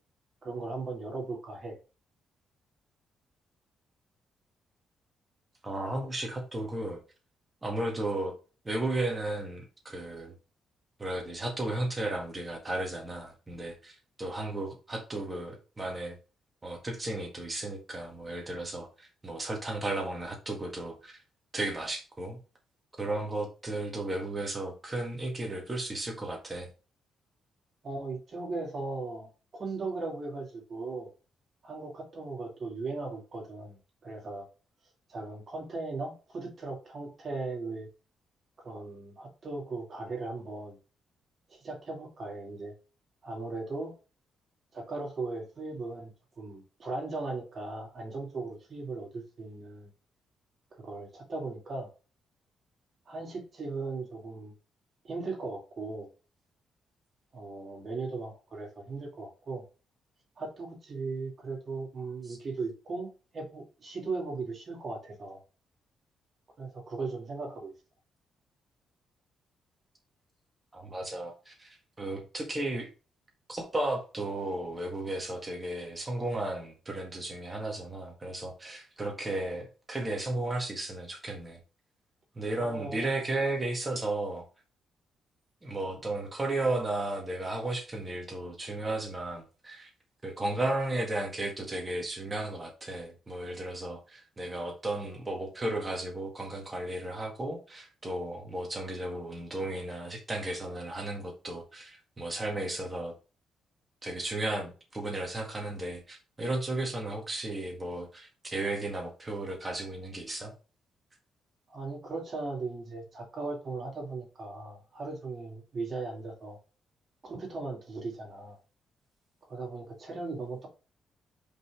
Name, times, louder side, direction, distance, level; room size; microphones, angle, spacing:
voice 1, 0.4-1.7 27.8-31.1 31.6-34.5 35.1-37.9 38.6-40.8 41.5-42.7 43.2-43.9 44.7-46.1 46.4-49.9 50.8-51.9 53.1-54.5 55.0-56.1 57.3-59.6 60.4-65.4 66.6-67.7 82.6-83.2 86.0-86.1 111.7-116.6 117.2-118.6 119.5-120.7, right 3 dB, 35° right, 2.4 m, -38 dB
voice 2, 5.6-7.0 7.6-8.3 8.6-10.3 11.0-16.2 16.6-21.2 21.5-22.4 23.0-26.7 62.3-62.4 70.7-71.7 72.0-72.9 73.5-81.6 82.4-84.4 85.6-89.9 90.2-103.1 104.0-110.5, right 2 dB, 15° right, 1.8 m, -34 dB
5.2 x 4.0 x 5.0 m
cardioid pair, 165°, 0 cm